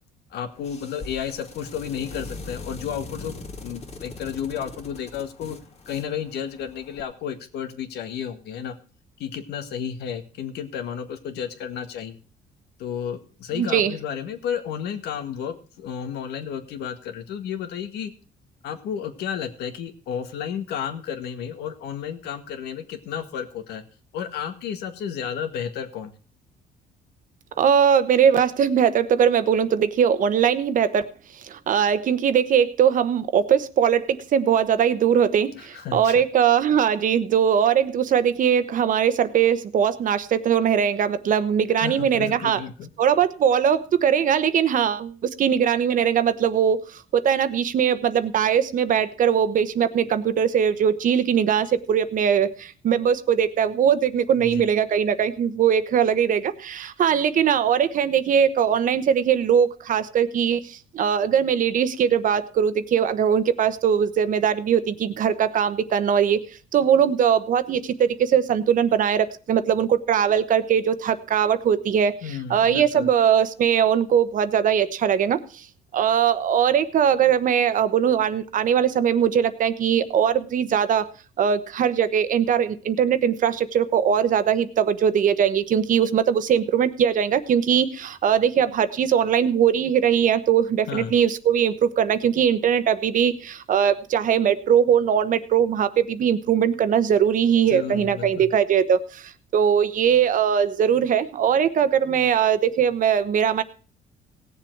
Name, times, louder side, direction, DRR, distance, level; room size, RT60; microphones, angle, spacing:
voice 1, 0.3-3.4 3.6-5.6 5.8-8.7 9.2-12.2 12.8-18.1 18.6-23.8 24.1-26.1 35.6-36.2 41.8-42.9 54.3-54.6 72.2-73.1 90.9-91.1 97.7-98.5, left 8 dB, 75° left, 8 dB, 1.7 m, -32 dB
sound 1, 0.6-7.0, left 3 dB, 40° left, 2.3 m, -40 dB
voice 2, 13.5-13.9 27.6-31.0 31.4-42.6 43.0-46.9 47.1-66.4 66.7-72.2 72.5-75.6 75.9-81.1 81.4-103.6, right 8 dB, 50° right, 12 dB, 1.0 m, -21 dB
18.0 x 7.2 x 4.6 m, 0.38 s
cardioid pair, 110°, 17 cm